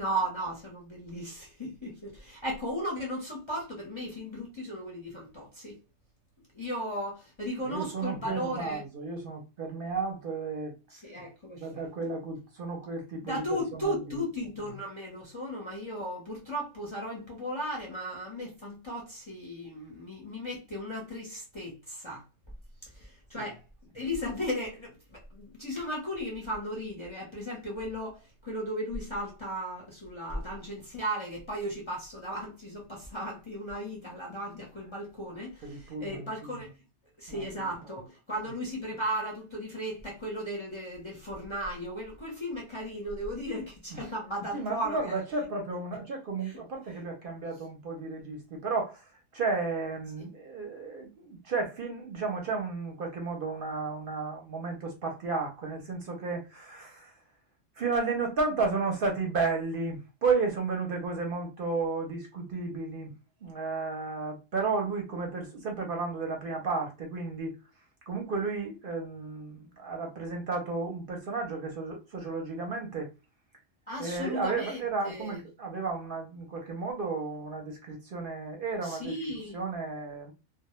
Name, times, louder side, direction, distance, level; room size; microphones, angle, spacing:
voice 1, 0.0-5.8 6.5-8.8 10.9-11.9 13.2-22.2 22.8-23.6 23.9-36.7 37.2-45.2 46.4-46.6 73.9-75.4 78.8-79.5, equal, 35° left, 0.6 m, -36 dB
voice 2, 7.6-10.8 11.6-14.2 23.4-23.5 35.6-36.6 37.3-37.7 43.9-44.1 44.5-57.1 57.8-63.1 63.4-67.5 68.1-73.1 74.0-79.2 79.5-80.3, right 4 dB, 60° right, 0.7 m, -33 dB
2.1 x 2.0 x 2.9 m
omnidirectional pair, 1.2 m